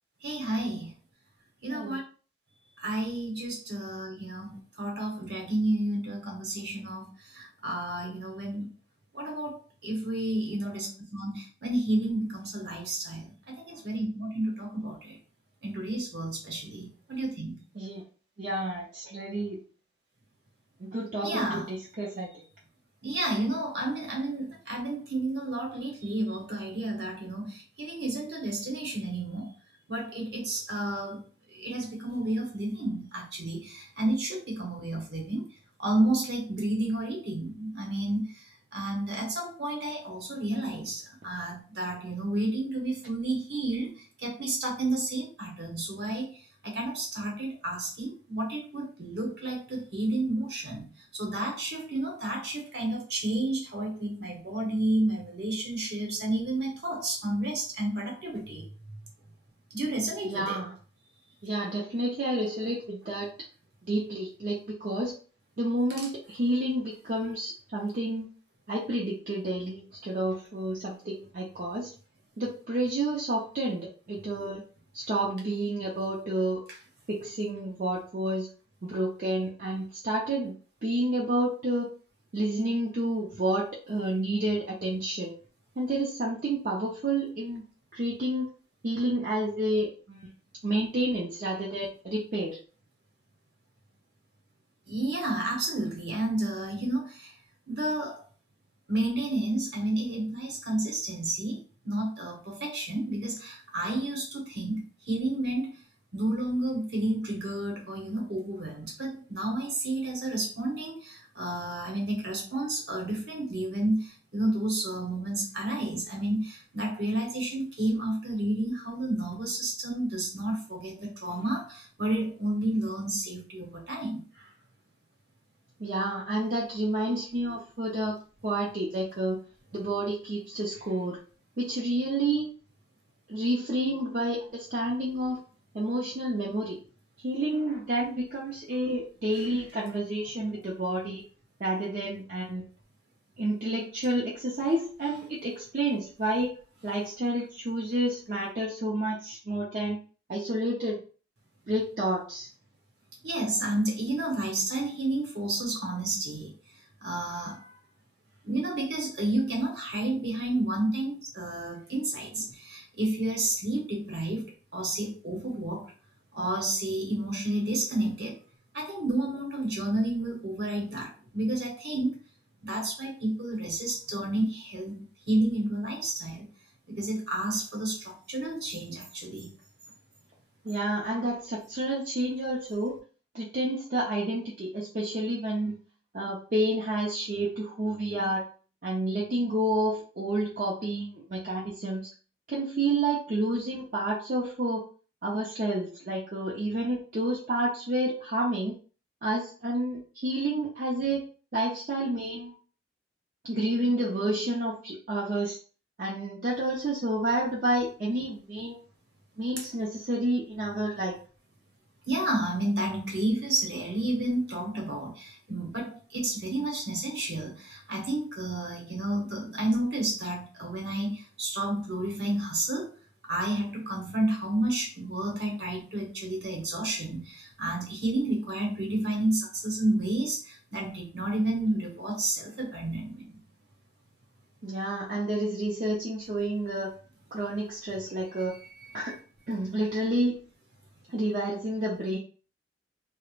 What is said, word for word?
Hey, hi. You know Hello. what? I just, uh, you know, thought of dragging you into a conversation of, uh, you know, when, what about if we, you know, discuss on when healing becomes a lifestyle? I think it's very important to talk about it in today's world, especially. What do you think? Ye- Yeah, it's very good topic to Yeah, discuss, I think. Yeah, you know, I mean, I mean, I've been thinking a lot lately about the idea that you know, healing isn't a destination anymore, but it, it's uh, it has become a way of living actually, and it should become a way of living, almost like breathing or eating. I mean, and at some point, I also realized uh, that you know, waiting to be fully healed kept me stuck in the same pattern. So I, I kind of started asking what it would look like to heal in motion. So that shift, you know, that shift kind of changed how I treat my body, my relationships, and even my thoughts on rest and productivity. Do you resonate with it? Yeah, yeah, definitely I resonate with that deeply. Like because the moment healing becomes something I predicted daily instead of uh, something I caused, the pressure softened. It uh, stopped being about uh, fixing what was broken and started being about uh, listening to what uh, needed attention. And there is something powerful in treating healing as a mm, maintenance rather than repair. Yeah, absolutely. And uh, you know, the maintenance, I mean, it implies consistency, not uh, perfection, because I used to think healing meant no longer feeling triggered or, you know, overwhelmed. But now I see it as a responding, uh, I mean, like response uh, differently when, you know, those uh, moments arise. I mean, that realization came after reading how the nervous system does not forget the trauma, but it only learns safety over time. Yeah, and that reminds me of uh, the quality, like uh, the body keeps the score, which really reframed by understanding of emotional memory. Healing then becomes a daily conversation with the body rather than an intellectual exercise, and it explains why lifestyle choices matter so much more than isolated break thoughts. Yes, and you know, lifestyle healing forces honesty. Uh, you know, because uh, you cannot hide behind one time uh, insights. If you are sleep deprived, or say overworked, or say emotionally disconnected, I think no amount of journaling will override that. Because I think that's why people resist turning health, healing into a lifestyle, because it asks for the structural change actually. Yeah, and that structural change also threatens the identity, especially when uh, pain has shaped who we are, and letting go of old copying mechanisms can feel like losing parts of uh, ourselves, like uh, even if those parts were harming us, and healing as a lifestyle mean grieving the version of ours and that also survived by any mean means necessary in our life. Yeah, I mean, that grief is rarely even talked about, but it's very much essential. I think, uh, you know, the, I noticed that uh, when I stopped glorifying hustle, I had to confront how much worth I tied to actually the exhaustion. And healing required redefining success in ways that did not even reward self abandonment. Yeah, and there is researching showing uh, chronic stress like uh, literally revising the brain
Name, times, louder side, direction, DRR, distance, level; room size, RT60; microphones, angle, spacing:
voice 1, 0.2-0.9 1.6-2.0 2.8-8.7 9.1-15.2 15.6-17.6 21.2-21.7 23.0-29.5 29.9-31.2 31.5-35.4 35.8-58.7 59.7-60.6 94.9-97.3 97.7-98.2 98.9-101.6 101.8-105.7 106.1-124.5 153.2-156.5 157.0-157.7 158.4-164.4 164.7-165.9 166.3-168.4 168.7-172.1 172.6-176.5 176.9-179.5 212.1-222.9 223.3-233.3, right 1 dB, 65° right, 0 dB, 0.9 m, -31 dB
voice 2, 18.4-19.6 20.8-22.3 60.2-60.8 61.4-63.3 63.8-65.1 65.6-68.3 68.7-71.9 72.4-74.6 74.9-76.6 77.1-78.5 78.8-80.6 80.8-81.9 82.3-85.4 85.8-87.6 87.9-88.5 88.8-90.3 90.6-92.6 125.8-128.1 128.4-129.4 129.7-131.2 131.6-132.5 133.3-135.4 135.7-136.8 137.2-141.2 141.6-142.6 143.4-146.5 146.8-150.0 150.3-151.0 151.7-152.5 180.6-183.0 183.3-185.8 186.1-188.5 188.8-192.1 192.5-194.8 195.2-198.7 199.2-201.2 201.5-202.5 203.4-205.6 206.0-208.8 209.4-211.2 234.6-236.9 237.3-238.6 238.9-239.2 239.5-240.4 241.1-242.2, right 1 dB, 50° right, -4 dB, 0.5 m, -30 dB
2.3 x 2.0 x 3.1 m, 0.38 s
head